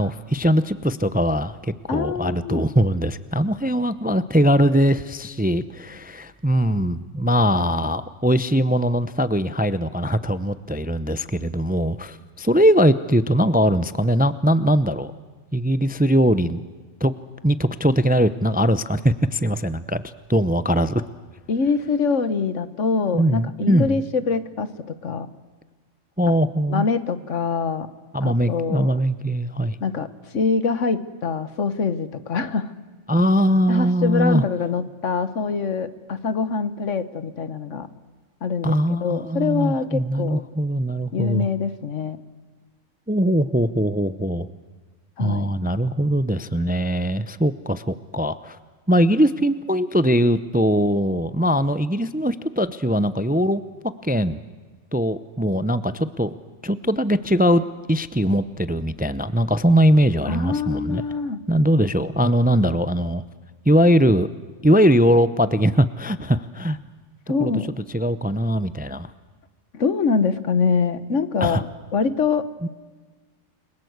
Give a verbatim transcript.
フィッシュチップスとかは結あ構あるとあ、思うんですけど、あの辺はまあ手軽ですし、うん、まあ、美味しいものの類に入るのかなと思ってはいるんですけれども、それ以外っていうと何かあるんですかね。な、な、なんだろう。イギリス料理とに特徴的な料理って何かあるんですかね。すいません。なんか、ちょっとどうもわからず。イギリス料理だと、なんかうん、イングリッうん。シュブレックファストとか、あ、ほうほ豆とか、う。あ、あ豆、あ、と、豆系、はい。なんか血が入ったソーセージとかハッシュブラウンとかあが乗ったそういう朝ごはんプレートみたいなのがあるんあ、ですけど、それはああ、なる結構ほど、なるほ有名ど。ですね。ほうほうほうほうほうほう。はい。ああ、なるほどですね。そっか、そっか。まあ、イギリスピンポイントで言うと、まあ、あの、イギリスの人たちはなんかヨーロッパ圏ともうなんかちょっと、ちょっとだけ違う意識を持ってるみたいな、なんかそんなイメージはあありますもんね。な、どうでしょう。あの、なんだろう。あの、いわゆる、いわゆるヨーロッパ的なところとちょっとど違うかな、みたいな。う、どうなんですかね。なんか割と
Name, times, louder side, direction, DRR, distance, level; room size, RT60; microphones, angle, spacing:
voice 1, 0.0-15.1 15.5-16.6 17.0-17.1 17.4-20.0 20.3-21.0 23.1-24.0 26.2-26.9 28.1-29.8 33.1-34.4 38.6-41.5 43.1-44.5 45.2-48.6 48.9-53.6 54.0-54.4 54.9-56.3 56.6-57.6 57.9-61.0 61.5-63.2 63.7-64.3 64.6-66.8 67.4-67.5 67.9-69.1 71.4-71.6 72.6-72.7, equal, 10° right, 14 dB, 0.5 m, -21 dB
voice 2, 1.9-2.7 21.5-25.3 26.7-27.9 28.2-28.9 29.8-30.1 30.3-32.7 33.7-37.9 38.4-38.7 39.0-40.4 41.1-42.2 45.2-45.5 60.3-61.4 67.3-67.7 69.7-72.5, left 5 dB, 75° left, 13 dB, 1.6 m, -24 dB
29.5 x 22.5 x 8.1 m, 1.4 s
omnidirectional pair, 1.3 m